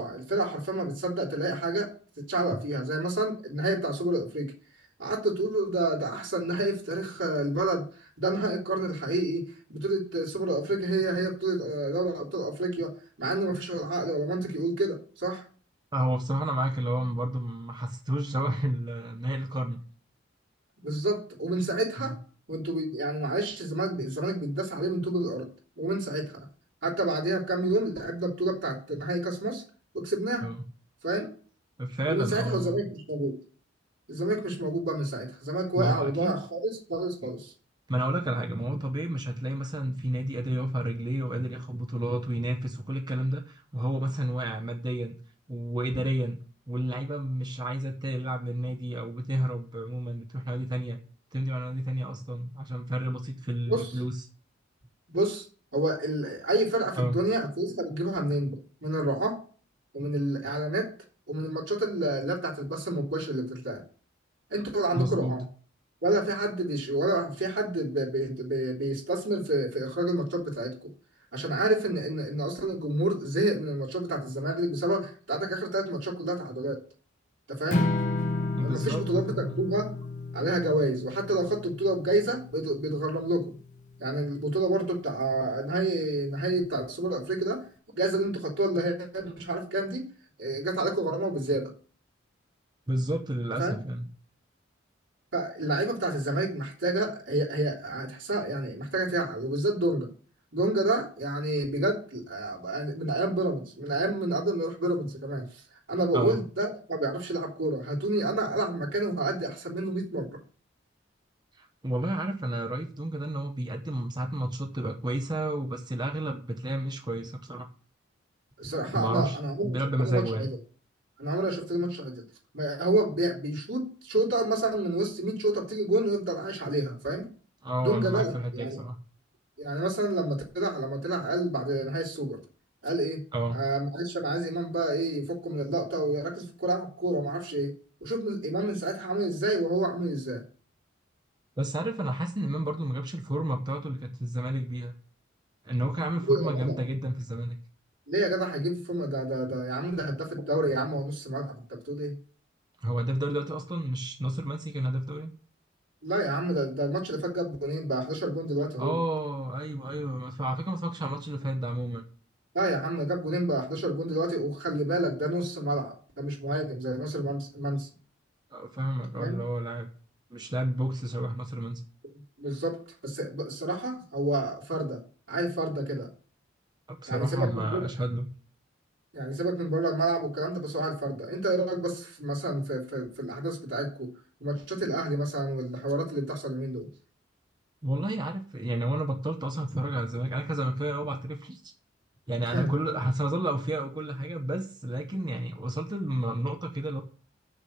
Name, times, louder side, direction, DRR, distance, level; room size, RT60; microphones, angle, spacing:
voice 1, 0.0-1.9 2.3-4.5 5.0-7.9 8.2-12.9 13.2-15.4 20.8-22.2 22.5-25.5 25.8-26.3 26.8-29.6 29.9-30.5 31.0-31.3 32.1-33.4 34.1-37.5 53.7-53.9 55.1-55.5 55.7-59.4 59.9-60.9 61.3-63.8 64.5-65.4 66.0-70.9 71.3-76.8 77.5-77.9 78.6-79.9 80.3-83.5 84.0-87.6 87.9-90.1 90.4-91.7 93.6-93.8 95.3-100.1 100.5-105.5 105.9-110.4 118.6-120.6 121.2-122.2 122.5-127.3 127.8-128.8 129.6-132.4 132.8-133.2 133.5-137.7 138.0-140.4 146.1-146.8 148.1-152.1 156.0-159.0 162.5-167.9 169.2-169.4 172.4-175.0 175.3-176.1 177.1-177.9 179.1-184.1 184.4-186.9 192.5-192.7, right 1 dB, 75° right, -3 dB, 3.4 m, -29 dB
voice 2, 15.9-19.8 22.0-22.2 30.4-30.6 31.8-32.9 35.8-36.4 37.2-37.3 37.9-45.1 45.5-46.4 46.7-51.0 51.3-54.2 57.0-57.2 64.9-65.4 78.6-79.6 92.9-94.1 106.1-106.4 111.6-117.7 118.9-119.4 119.6-120.5 127.6-129.0 133.3-133.6 141.6-144.9 145.6-147.6 152.8-155.3 158.8-162.0 168.5-169.9 170.3-171.8 176.9-178.3 187.8-191.7 192.3-197.0, right 1 dB, 25° right, 4 dB, 0.9 m, -31 dB
Strum, 77.7-84.0, left 2 dB, 40° left, 0.8 m, -33 dB
7.4 x 6.7 x 6.5 m, 0.41 s
head